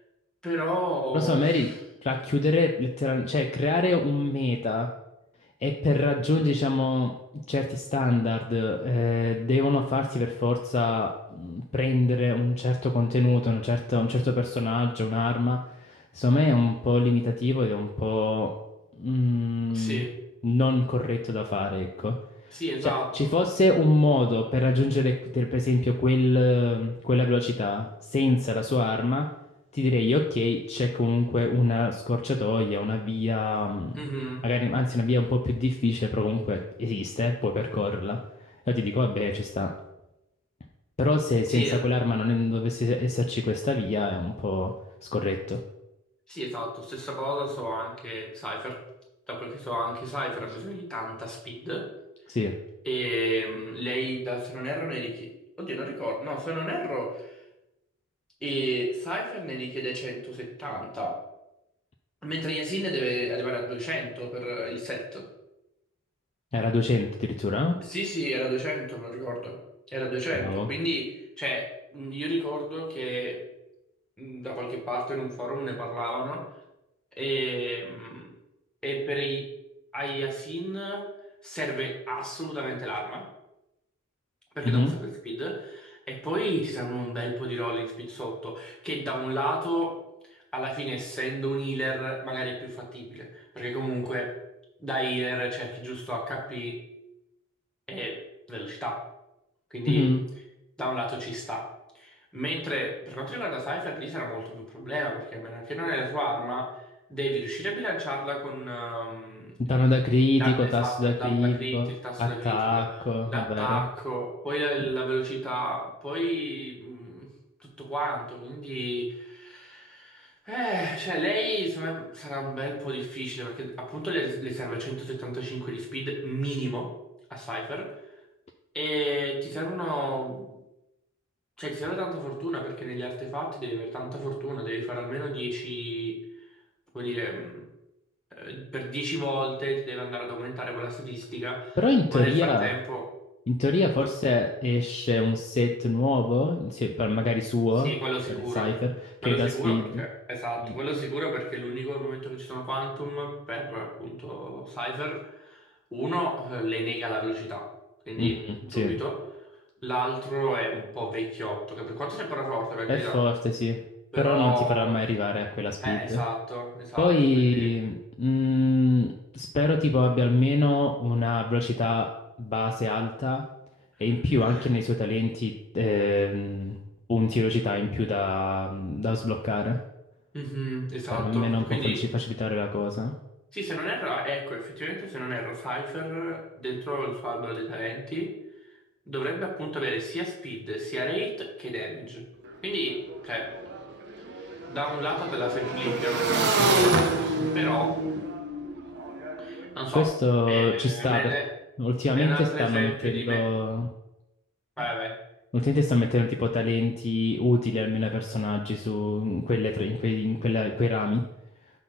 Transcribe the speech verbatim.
Lo Però... so, Mary, racchiudere letteralmente, cioè creare un meta e per raggiungere, diciamo, certi standard eh, devono farsi per forza mh, prendere un certo contenuto, un certo, un certo personaggio, un'arma. Secondo me è un po' limitativo ed è un po' mh, Sì, non corretto da fare, ecco. sì, Cioè, ci esatto. fosse un modo per raggiungere, per esempio, quel- quella velocità senza la sua arma, ti direi ok, c'è comunque una scorciatoia, una via, mh, Mhm. magari, anzi una via un po' più difficile, però comunque esiste, puoi percorrerla. E io ti dico, vabbè, ci sta. Però se Sì, senza quell'arma non dovesse esserci questa via, è un po' scorretto. sì, esatto. Stessa cosa so anche Cypher. Da quel che so anche Cypher ha bisogno di tanta speed. Sì. E mm, lei, da- se non erro, ne richiede... Oddio, non ricordo. No, se non erro, e Cypher ne richiede centosettanta. Mentre Yasin deve arrivare a duecento per il set. Era duecento addirittura? Sì, sì, era duecento, me lo ricordo. Era duecento, Bravo. quindi, cioè, mh, io ricordo che mh, da qualche parte in un forum ne parlavano e, mh, e per i Ayasin serve assolutamente l'arma, perché dà un sacco di Mhm. speed, e poi ti servono un bel po' di rolling speed sotto, che da un lato, alla fine, essendo un healer, magari è più fattibile, perché comunque da healer cerchi giusto H P e velocità. Quindi Mhm. da un lato ci sta. Mentre per quanto riguarda Cypher lì sarà molto più un problema, perché a meno che non è la sua arma, devi riuscire a bilanciarla con ehm, Danno da il danno critico, tasso esatto, da il danno da crit, il critico, tasso da critico, attacco, è vero. l'attacco, poi la, la velocità, poi mh, tutto quanto. Quindi eh, cioè lei secondo me sarà un bel po' difficile perché appunto le, le serve centosettantacinque di speed minimo a Cypher e ti servono, cioè ti serve tanta fortuna perché negli artefatti devi avere tanta fortuna, devi fare almeno dieci, come dire, mh, eh, per dieci volte ti deve andare ad aumentare quella statistica, Però in ma nel teoria, frattempo, in teoria forse esce un set nuovo, sì, per- magari sì, suo, quello per sicuro, Cypher, che quello dà sicuro speed. perché, esatto, quello sicuro perché è l'unico al momento che ci sono Quantum per appunto Cypher, uno eh, le nega la velocità, quindi Mhm, sì, dubito. L'altro è un po' vecchiotto, che per quanto sia ancora forte, per è carità, forte, sì, però non ti farà mai però... arrivare a quella Eh, speed. esatto, esatto, quindi... Poi mh, spero tipo abbia almeno una velocità base alta e in più anche nei suoi talenti ehm, punti velocità in più da, da sbloccare Mhm, per almeno esatto, un po' felici- quindi facilitare la cosa. sì, se non erro, ecco, effettivamente se non erro, Cypher dentro il suo albero dei talenti dovrebbe appunto avere sia speed, sia rate che damage. Quindi, cioè, da un lato te la semplificano sicuramente, però, non so, Questo ci è, sta perché è- è un ultimamente altro stanno esempio di me. mettendo, Vai, vai. ultimamente stanno mettendo tipo talenti utili almeno ai personaggi su in quelle, tre- in quei, in quella- quei rami.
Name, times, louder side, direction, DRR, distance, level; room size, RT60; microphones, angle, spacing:
voice 1, 0.4-1.7 19.7-20.1 22.5-23.3 33.9-34.4 41.5-41.8 46.3-48.8 49.3-51.8 52.8-55.3 55.6-57.4 58.4-61.2 62.2-65.2 67.8-69.6 69.9-73.4 74.2-76.4 77.2-78.4 78.8-79.4 79.9-81.0 81.4-83.2 84.5-89.9 90.3-94.3 94.8-96.8 97.9-98.2 98.5-99.0 99.7-100.0 100.8-101.7 101.9-106.8 107.1-109.5 110.4-112.8 113.3-117.3 117.6-126.9 127.3-127.9 128.7-130.6 131.6-136.1 136.9-137.7 138.4-141.8 142.1-143.0 147.8-148.7 149.2-155.6 155.9-157.7 158.1-159.1 159.8-163.1 164.1-164.9 165.8-167.7 174.4-174.7 180.3-182.0 183.5-188.3 189.1-192.2 192.6-193.5 194.4-196.9 197.5-197.9 199.4-200.0 200.5-201.4 202.2-203.6 204.8-205.1, right 1 dB, 5° left, -2 dB, 1.6 m, -32 dB
voice 2, 1.1-1.7 2.0-4.9 5.6-7.1 7.5-18.5 19.0-20.0 20.4-22.2 22.4-29.3 29.7-33.9 34.4-38.2 38.7-39.7 41.0-44.7 45.1-45.6 52.3-52.5 66.5-67.8 70.3-70.7 84.6-84.9 99.9-100.2 109.6-111.9 112.2-113.8 141.8-142.7 143.5-147.9 148.6-150.0 150.6-150.7 158.2-158.9 162.9-163.8 164.2-166.2 167.0-172.1 172.4-173.4 174.0-176.8 177.1-179.8 181.2-183.2 199.9-201.3 201.8-203.9 205.5-211.2, left 2 dB, 30° left, 3 dB, 0.4 m, -25 dB
Motorcycle / Engine, 192.4-192.5 192.8-199.9, right 2 dB, 55° right, 0.8 m, -27 dB
5.9 x 4.1 x 5.4 m, 0.91 s
head